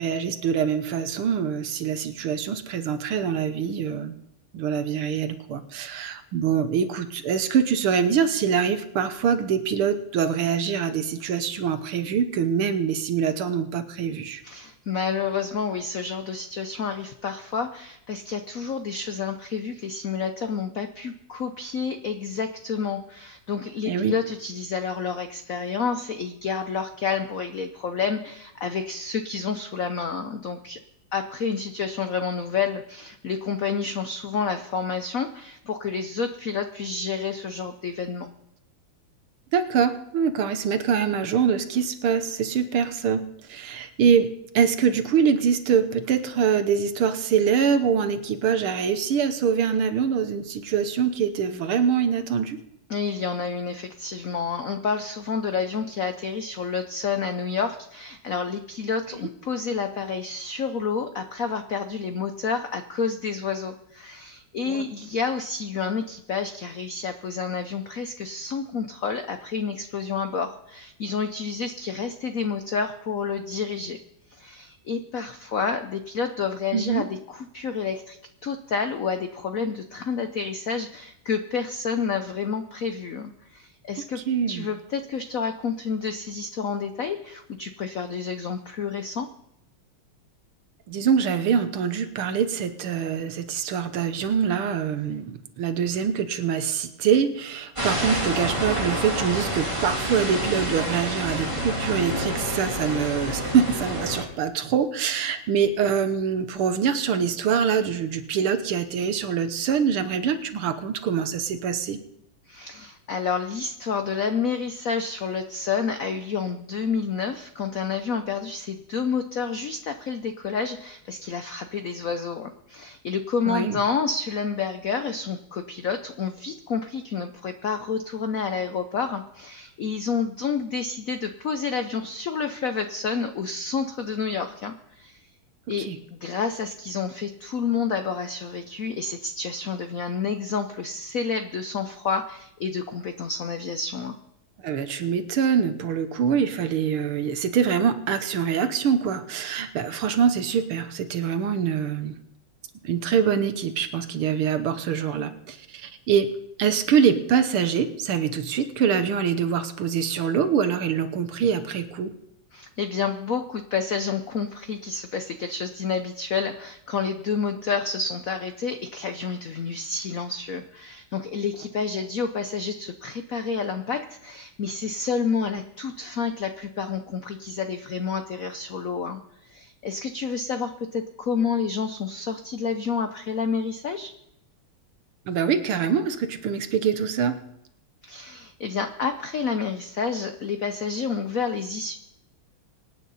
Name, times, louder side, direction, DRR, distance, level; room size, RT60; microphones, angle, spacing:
voice 1, 0.0-4.2 4.5-14.4 23.8-24.1 39.5-43.2 43.5-52.6 64.7-64.8 76.7-77.1 84.3-84.7 90.9-112.0 123.5-123.8 135.9-136.0 144.6-152.2 152.8-156.3 156.6-162.1 185.3-187.4, right 7 dB, 80° right, 10 dB, 1.9 m, -24 dB
voice 2, 14.4-30.8 31.1-38.3 52.9-74.0 74.3-78.2 78.4-89.3 112.5-135.3 135.7-144.2 162.5-184.1 188.0-192.0, left 5 dB, 75° left, 8 dB, 0.7 m, -29 dB
sound 1, 97.8-104.2, equal, 15° right, 3.0 m, -28 dB
24.5 x 9.4 x 4.1 m, 0.80 s
omnidirectional pair, 2.4 m